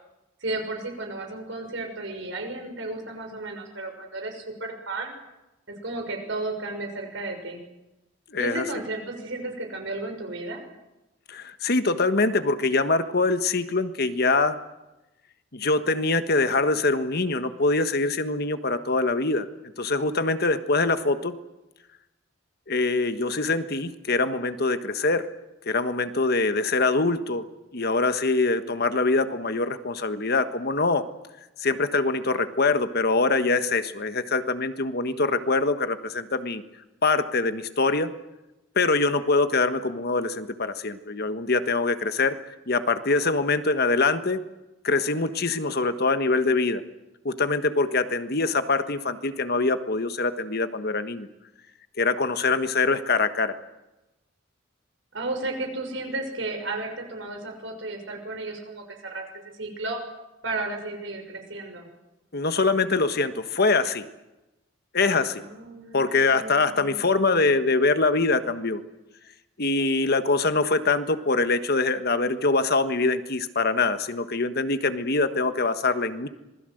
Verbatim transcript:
Sí, de por sí, cuando vas a un concierto y alguien te gusta más o menos, pero cuando eres súper fan, es como que todo cambia acerca de ti. ¿Y Es ese así. concierto sí sientes que cambió algo en tu vida? Sí, totalmente, porque ya marcó el ciclo en que ya yo tenía que dejar de ser un niño, no podía seguir siendo un niño para toda la vida. Entonces, justamente después de la foto, eh, yo sí sentí que era momento de crecer, que era momento de, de ser adulto y ahora sí eh, tomar la vida con mayor responsabilidad. ¿Cómo no? Siempre está el bonito recuerdo, pero ahora ya es eso, es exactamente un bonito recuerdo que representa mi parte de mi historia, pero yo no puedo quedarme como un adolescente para siempre. Yo algún día tengo que crecer y a partir de ese momento en adelante crecí muchísimo, sobre todo a nivel de vida, justamente porque atendí esa parte infantil que no había podido ser atendida cuando era niño, que era conocer a mis héroes cara a cara. Ah, o sea que tú sientes que haberte tomado esa foto y estar con ellos como que cerraste ese ciclo para ahora sí seguir creciendo. No solamente lo siento, fue así, es así, porque hasta, hasta mi forma de, de ver la vida cambió. Y la cosa no fue tanto por el hecho de, de haber yo basado mi vida en Kiss, para nada, sino que yo entendí que mi vida tengo que basarla en mí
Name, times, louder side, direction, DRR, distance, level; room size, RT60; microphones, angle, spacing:
voice 1, 0.4-5.1 5.7-7.6 8.3-10.6 55.1-60.0 60.4-61.9 65.3-66.9, right 2 dB, 70° right, 3 dB, 6.5 m, -33 dB
voice 2, 8.3-8.6 11.3-14.5 15.5-19.5 19.8-21.3 22.7-25.3 25.7-27.4 27.7-31.0 31.6-36.6 37.0-38.1 38.7-42.3 42.7-44.4 44.8-46.8 47.2-51.3 52.0-53.5 62.3-64.1 64.9-65.4 65.9-68.8 69.6-76.3, left 3 dB, 50° left, 10 dB, 1.4 m, -24 dB
26.5 x 20.5 x 7.9 m, 0.99 s
head